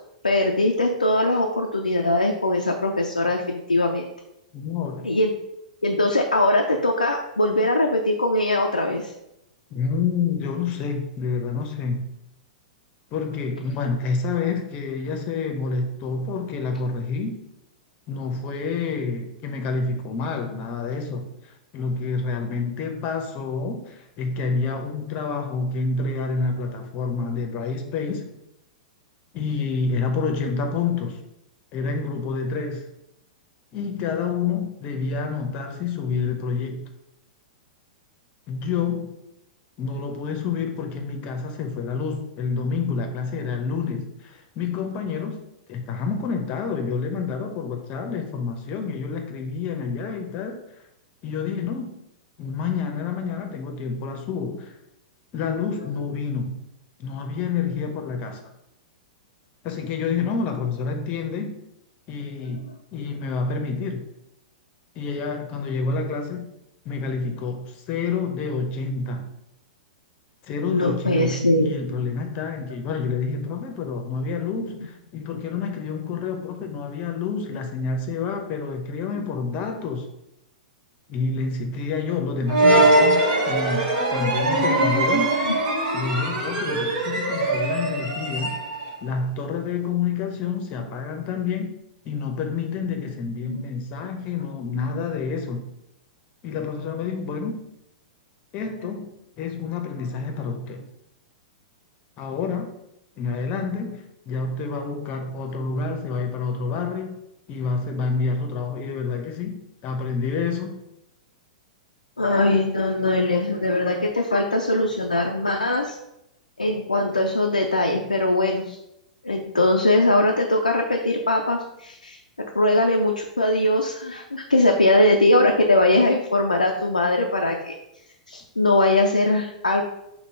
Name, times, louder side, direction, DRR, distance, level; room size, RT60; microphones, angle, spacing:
voice 1, 0.2-4.1 5.0-5.3 5.8-9.1 62.5-62.6 70.7-71.7 85.5-85.6 93.4-93.6 94.9-95.0 112.2-116.0 116.6-118.8 119.2-122.2 122.5-127.7 128.3-129.8, left 2 dB, 85° left, 1 dB, 0.4 m, -21 dB
voice 2, 4.5-5.1 9.7-12.1 13.1-17.4 18.1-28.2 29.3-31.2 31.7-32.8 33.7-36.9 38.5-39.1 39.8-45.4 45.7-50.6 51.2-51.9 52.4-54.8 55.3-56.6 57.0-58.4 59.6-61.6 62.1-64.0 64.9-66.5 66.8-69.3 70.5-80.1 81.1-85.3 85.9-88.6 89.0-91.8 92.0-95.7 96.4-97.6 98.5-99.1 99.4-100.8 102.2-102.7 103.2-107.2 107.5-110.8 124.7-124.8, left 5 dB, 35° left, 4 dB, 0.8 m, -28 dB
sound 1, 82.5-89.0, right 2 dB, 40° right, 1.2 m, -21 dB
5.3 x 2.3 x 4.3 m, 0.84 s
figure-of-eight pair, 105°, 4 cm